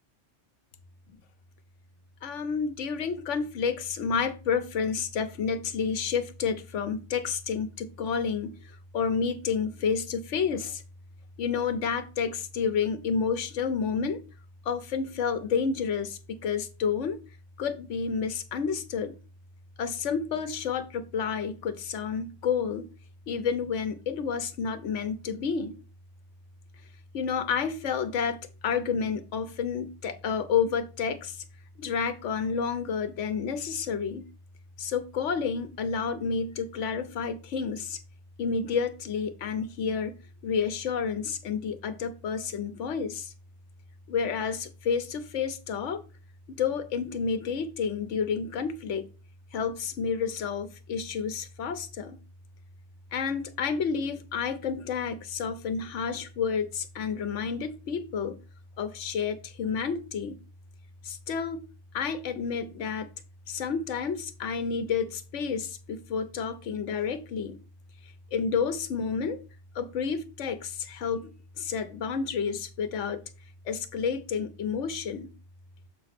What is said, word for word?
Um, during conflicts, my preference definitely shifted from texting to calling or meeting face to face. You know that text during emotional moment often felt dangerous because tone could be misunderstood. A simple short reply could sound cold even when it was not meant to be. You know, I felt that argument often te- uh, over text drag on longer than necessary. So calling allowed me to clarify things immediately and hear reassurance in the other person's voice. Whereas face-to-face talk, though intimidating during conflict, helps me resolve issues faster. And I believe eye contact softened harsh words and reminded people of shared humanity. Still, I admit that sometimes I needed space before talking directly. In those moments, a brief text helped set boundaries without escalating emotion.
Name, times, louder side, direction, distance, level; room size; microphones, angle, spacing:
voice 1, 2.2-10.8 11.4-14.2 14.6-17.2 17.6-19.1 19.8-22.9 23.3-25.8 27.1-31.4 31.8-34.2 34.8-38.0 38.4-40.2 40.4-43.3 44.1-46.0 46.6-49.1 49.5-52.2 53.1-58.4 58.8-60.4 61.0-61.6 61.9-63.1 63.5-67.6 68.0-69.4 69.7-71.3 71.6-73.2 73.6-75.3, left 6 dB, 90° left, 1.1 m, -30 dB
6.9 x 2.9 x 5.9 m
omnidirectional pair, 1.2 m